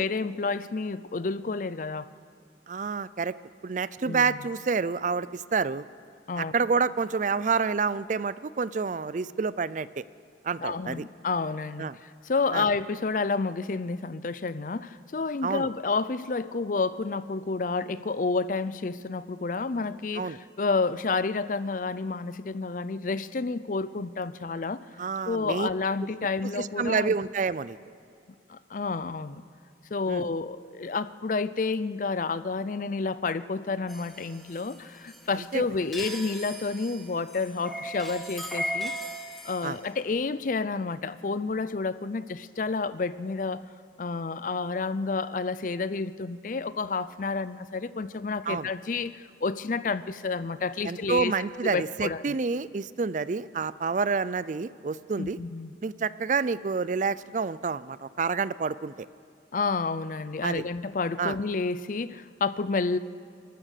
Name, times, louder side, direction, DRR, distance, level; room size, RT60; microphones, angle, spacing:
voice 1, 0.0-2.1 4.0-4.4 6.3-6.5 10.6-24.8 25.3-27.1 28.5-29.4 29.9-38.9 39.4-43.6 44.0-51.3 51.6-52.4 55.2-55.7 59.5-63.0, left 4 dB, 45° left, 15 dB, 0.5 m, -30 dB
voice 2, 2.7-3.3 3.6-5.8 6.4-10.0 10.4-11.0 11.8-12.0 12.5-12.7 15.4-15.7 20.1-20.4 25.0-25.7 26.5-27.8 30.1-30.3 35.3-35.6 39.6-39.8 48.5-48.7 50.8-55.4 55.8-58.9 60.4-60.6 61.2-61.4, right 5 dB, 45° right, 17 dB, 0.4 m, -28 dB
sound 1, 33.9-39.9, equal, ahead, 1.7 m, -37 dB
29.5 x 13.5 x 6.7 m, 2.3 s
head